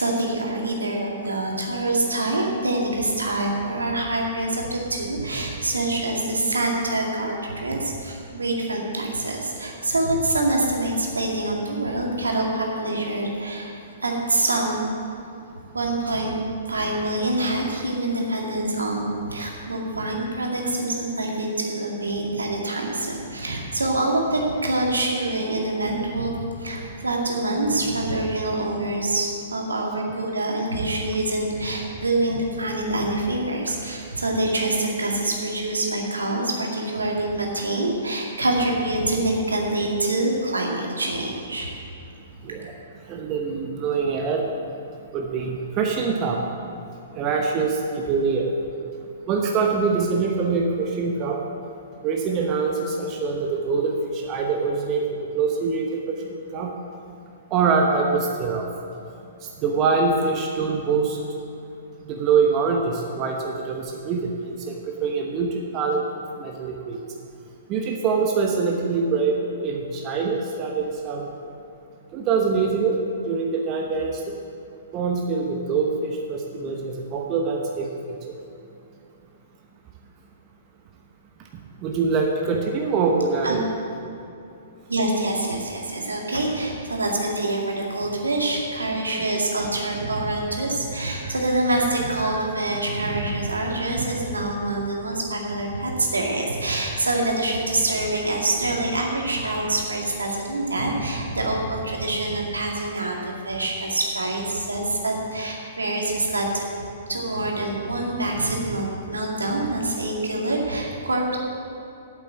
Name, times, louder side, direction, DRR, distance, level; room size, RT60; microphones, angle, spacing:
voice 1, 0.0-14.9 15.7-16.3 16.7-41.7 83.4-83.6 84.9-106.7 107.1-111.4, right 2 dB, 75° right, 0 dB, 2.1 m, -25 dB
voice 2, 42.4-42.7 43.1-44.5 45.1-46.4 47.2-48.6 49.3-51.4 52.0-56.7 57.5-58.7 59.6-61.2 62.0-66.0 66.4-67.0 67.7-71.3 72.1-73.0 73.3-74.2 74.9-77.9 81.5-83.6, right 4 dB, 30° right, 1 dB, 1.1 m, -24 dB
8.4 x 8.3 x 7.7 m, 2.8 s
figure-of-eight pair, 115°, 0 cm